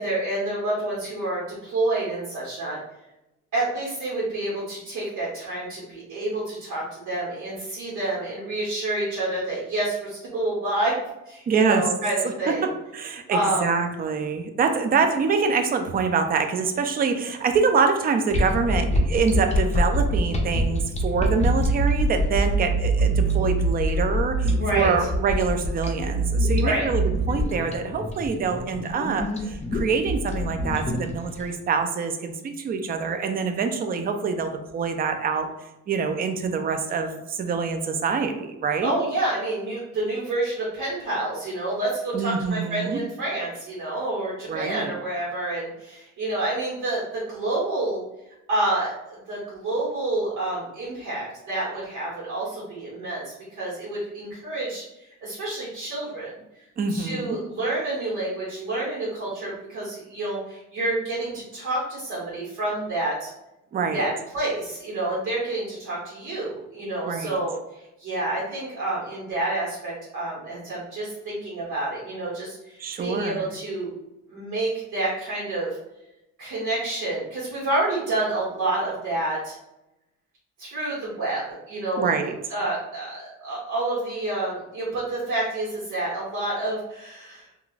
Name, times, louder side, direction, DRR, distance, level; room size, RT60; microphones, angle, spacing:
voice 1, 0.0-2.8 3.5-11.0 11.2-12.7 13.3-13.8 24.6-24.9 26.6-26.8 38.8-48.0 48.5-54.8 55.2-56.3 56.9-63.3 63.9-73.9 74.3-75.8 76.4-79.6 80.6-82.1 82.5-87.4, right 2 dB, 75° right, -7 dB, 1.2 m, -28 dB
voice 2, 11.5-11.9 12.2-35.5 35.9-39.0 42.1-43.0 44.5-44.9 56.8-57.4 63.7-64.1 67.0-67.4 72.8-73.4 82.0-82.4, right 5 dB, 30° right, 6 dB, 0.4 m, -25 dB
sound 1, 18.3-31.4, right 1 dB, 20° left, 0.5 m, -24 dB
2.9 x 2.4 x 2.4 m, 0.91 s
cardioid pair, 90°, 30 cm